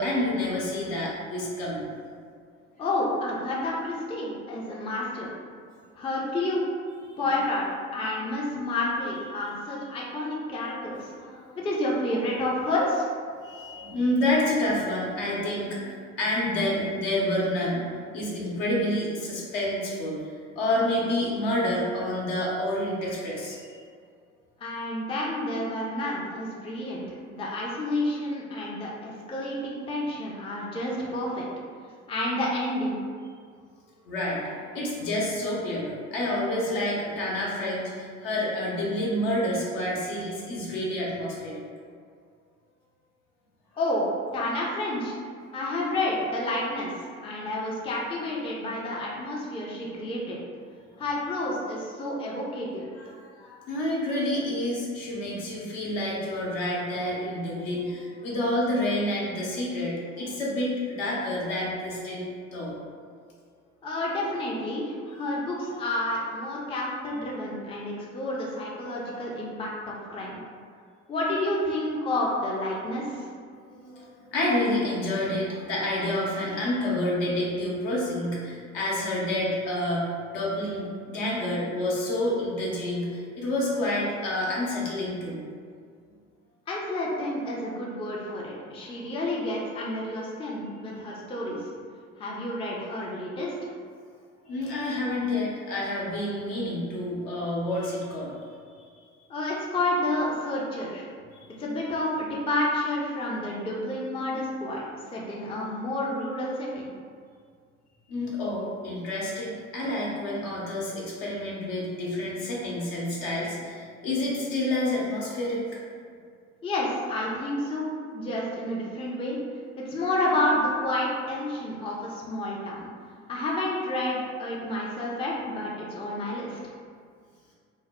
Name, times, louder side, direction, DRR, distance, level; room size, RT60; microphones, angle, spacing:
voice 1, 0.0-1.9 11.1-11.5 13.4-17.8 18.1-23.6 34.0-41.6 53.0-53.1 53.4-62.7 73.7-85.4 88.8-88.9 94.5-98.3 98.8-98.9 108.1-115.8, left 1 dB, 65° left, -5 dB, 0.8 m, -29 dB
voice 2, 2.8-5.3 6.0-6.6 7.2-7.7 7.9-13.1 24.6-31.4 32.1-33.0 43.8-44.1 44.3-45.2 45.5-50.4 51.0-52.9 63.8-70.4 71.1-73.3 86.7-91.7 92.2-93.7 99.3-101.1 101.6-106.9 116.6-117.9 118.1-119.4 119.8-122.9 123.3-126.7, left 1 dB, 15° left, -4 dB, 0.4 m, -30 dB
2.0 x 2.0 x 3.5 m, 2.1 s
hypercardioid pair, 55°, 39 cm